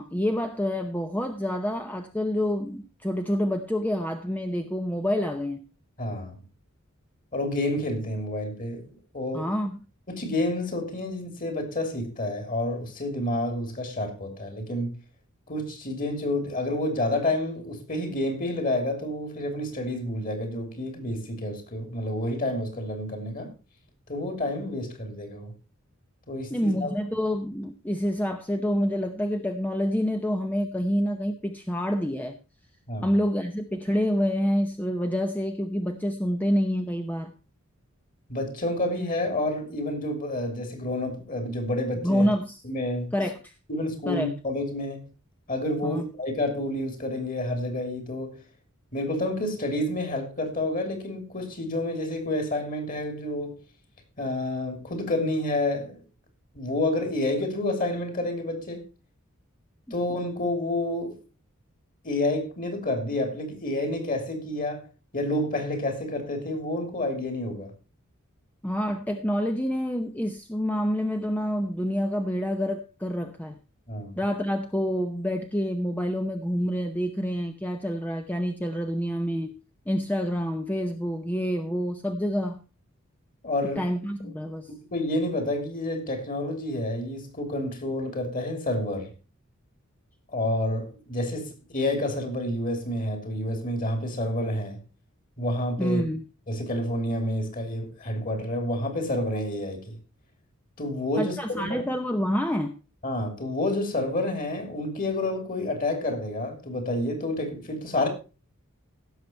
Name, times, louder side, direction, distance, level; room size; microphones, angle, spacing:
voice 1, 0.0-5.6 9.3-9.8 26.5-32.3 33.0-37.3 42.0-42.6 43.1-43.4 44.1-44.3 45.8-46.0 68.6-73.6 74.2-79.6 79.9-82.6 83.8-84.7 95.8-96.2 101.2-102.8, equal, 5° left, 0.7 m, -27 dB
voice 2, 6.0-6.4 7.3-9.5 10.1-15.0 15.5-23.5 24.1-25.5 26.3-27.0 32.9-33.2 38.3-42.3 42.6-43.1 43.7-45.1 45.5-48.4 48.9-53.6 54.2-56.0 56.5-58.8 59.9-61.2 62.0-64.9 65.1-67.7 73.9-74.2 83.4-83.8 84.9-89.1 90.3-94.8 95.4-96.0 96.5-100.0 100.8-101.8 103.0-108.1, left 1 dB, 40° left, 3.1 m, -29 dB
16.0 x 6.7 x 4.5 m
head